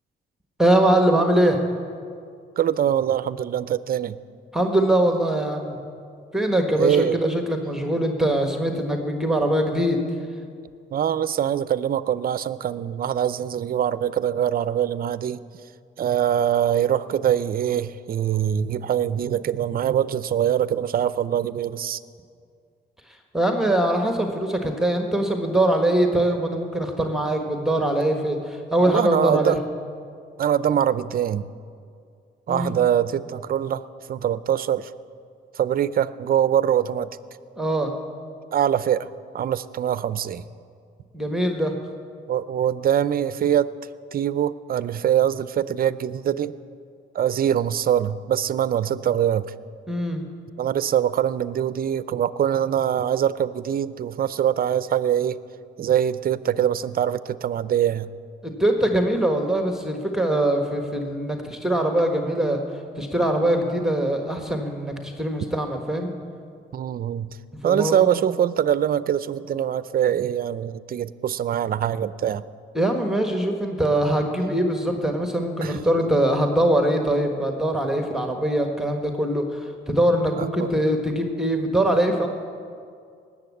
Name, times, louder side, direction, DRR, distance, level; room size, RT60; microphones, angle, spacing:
voice 1, 0.6-1.6 4.5-5.8 6.3-10.0 23.3-29.6 32.5-32.8 37.6-37.9 41.1-41.7 49.9-50.2 58.4-62.6 63.0-66.1 67.6-68.1 72.7-82.3, right 1 dB, ahead, 4 dB, 1.4 m, -22 dB
voice 2, 2.6-4.2 6.8-7.2 10.9-15.4 16.0-22.0 28.9-29.6 30.4-31.5 32.5-33.8 34.1-34.9 35.6-37.1 38.5-39.1 39.3-40.4 42.3-43.7 44.1-46.5 47.1-49.5 50.6-55.4 55.8-58.1 66.7-67.3 67.6-72.4 75.6-75.8 80.4-80.7, right 10 dB, 50° right, 16 dB, 0.6 m, -23 dB
19.5 x 7.3 x 8.4 m, 2.3 s
cardioid pair, 90°, 20 cm